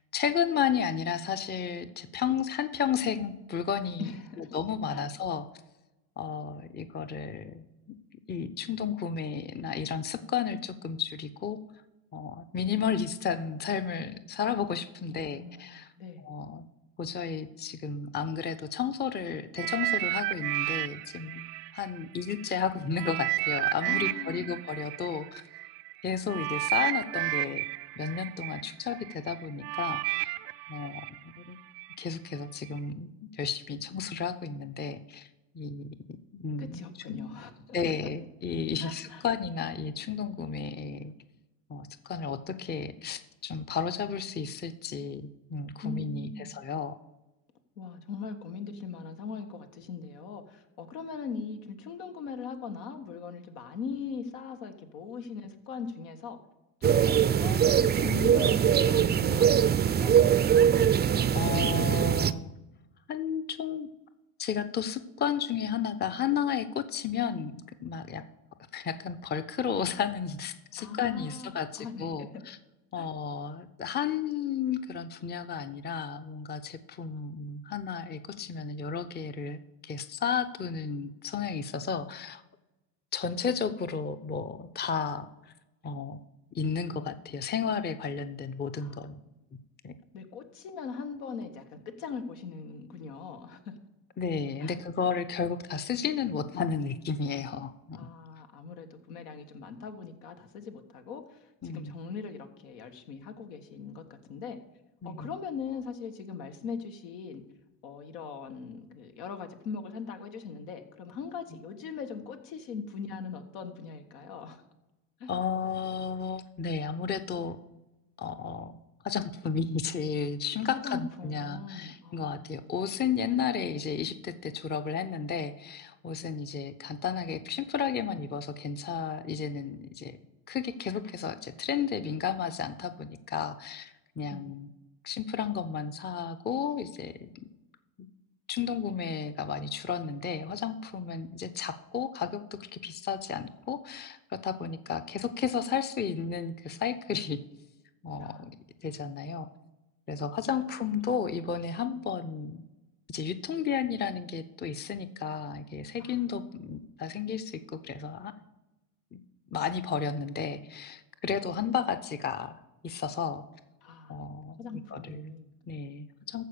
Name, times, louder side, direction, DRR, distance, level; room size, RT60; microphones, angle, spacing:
voice 1, 0.1-4.1 4.4-5.5 6.2-7.7 8.3-11.6 12.1-15.9 16.2-16.7 17.0-21.5 21.7-25.4 26.0-27.6 28.0-30.3 30.7-31.6 32.0-35.3 35.5-35.9 36.3-37.3 37.7-41.1 41.7-46.9 61.3-62.5 63.1-63.9 64.4-68.2 68.7-72.6 72.9-82.4 83.1-85.5 85.8-86.2 86.5-89.1 89.8-89.9 94.2-98.1 101.6-101.9 105.0-105.3 115.3-117.6 118.2-118.8 119.0-130.1 130.5-134.7 135.0-137.3 138.0-138.1 138.5-147.4 148.0-148.5 148.8-149.5 150.1-152.6 153.1-158.3 159.1-159.2 159.5-162.6 162.8-163.4 164.1-165.3 165.7-166.5, left 7 dB, 20° left, 11 dB, 0.7 m, -33 dB
voice 2, 4.0-4.6 4.9-5.1 15.1-16.3 23.9-24.6 36.6-37.9 38.8-39.3 45.8-46.6 47.8-56.4 56.8-60.2 70.8-72.3 73.0-73.1 88.7-89.4 90.1-93.7 94.6-94.8 97.9-104.6 105.0-107.4 107.8-114.6 115.2-115.3 120.7-122.7 126.2-126.3 134.3-134.5 148.1-148.5 156.0-156.2 163.8-165.5, left 5 dB, 75° left, 6 dB, 1.6 m, -40 dB
sound 1, 19.6-22.5 23.0-31.9 32.7-32.8, right 19 dB, 75° right, 0.6 m, -32 dB
sound 2, 56.8-62.3, right 8 dB, 20° right, 0.5 m, -22 dB
14.0 x 4.8 x 6.7 m, 1.0 s
hypercardioid pair, 75°, 48 cm